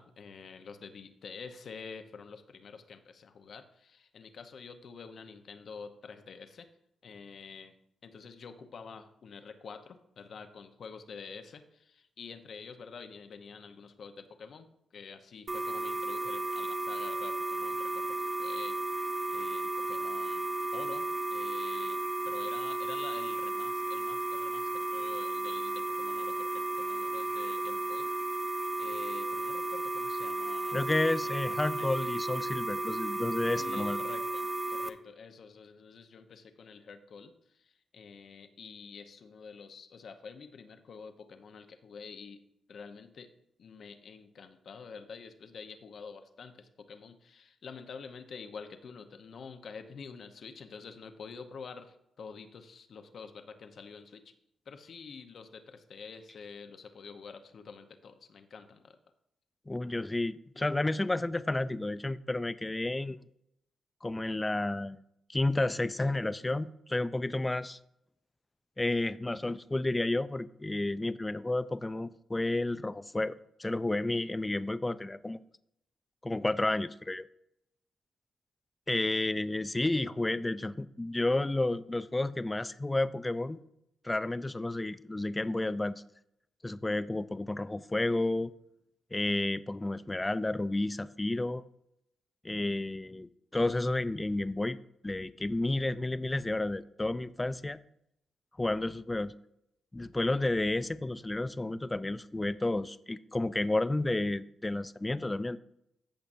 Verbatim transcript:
Eh, los de D S fueron los primeros que empecé a jugar. En mi caso yo tuve una Nintendo tres D S, eh, entonces yo ocupaba un R cuatro, ¿verdad? Con juegos de D S, y entre ellos, ¿verdad? Venían, venían algunos juegos de Pokémon, que así fue como me introduje a la saga de Pokémon. Recuerdo que fue eh, Pokémon Oro, eh, pero era, era la, el remaster, el master, el remaster creo, del, del, del Pokémon Oro, porque el Pokémon Oro es de Game Boy, eh, pero no recuerdo cómo se llama. Creo que es eh, Heart Gold y Soul Silver, los dos de D S, sí, no me acuerdo. Correcto, correcto, eso, eso, entonces yo empecé con el Heart Gold. Eh, y es uno de los, o sea, fue mi primer juego de Pokémon al que jugué y realmente me encantó, de verdad, y después de ahí he jugado bastantes Pokémon. Lamentablemente, igual que tú, no, nunca he tenido una Switch, entonces no he podido probar toditos los juegos, ¿verdad?, que han salido en Switch, pero sí los de tres D S los he podido jugar absolutamente todos, me encantan, la verdad. Uy, yo sí, o sea, también soy bastante fanático, de hecho, pero me quedé en, como en la quinta, sexta generación. Soy un poquito más, eh, más old school, diría yo, porque mi primer juego de Pokémon fue el Rojo Fuego. Se lo jugué en mi, en mi Game Boy cuando tenía como, como cuatro años, creo yo. Eh, sí, y jugué, de hecho, yo los, los juegos que más he jugado de Pokémon raramente son los de, los de Game Boy Advance. Entonces jugué como Pokémon Rojo Fuego, eh, Pokémon Esmeralda, Rubí, Zafiro, eh, todos esos en, en Game Boy. Le dediqué miles, miles, miles de horas de toda mi infancia jugando esos juegos. Después los de D S, cuando salieron en su momento, también los jugué todos. Y como que en orden de, de lanzamiento también.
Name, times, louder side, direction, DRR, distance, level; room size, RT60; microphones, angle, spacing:
voice 1, 0.0-6.7 7.0-7.7 8.0-14.7 14.9-18.1 18.4-22.0 22.2-28.1 28.8-30.8 31.2-31.3 31.6-31.9 33.6-42.4 42.7-43.3 43.6-54.2 54.7-59.0, left 5 dB, 65° left, 7 dB, 0.9 m, -48 dB
sound 1, 15.5-34.9, right 2 dB, 30° right, 0.7 m, -34 dB
voice 2, 30.7-34.0 59.7-63.2 64.0-65.0 65.3-67.8 68.8-75.4 76.2-77.2 78.9-83.6 84.0-86.0 86.6-88.5 89.1-91.6 92.4-94.8 95.0-97.8 98.6-99.3 99.9-105.6, left 2 dB, 20° left, 14 dB, 0.5 m, -31 dB
14.0 x 5.9 x 2.7 m, 0.78 s
supercardioid pair, 55°, 0 cm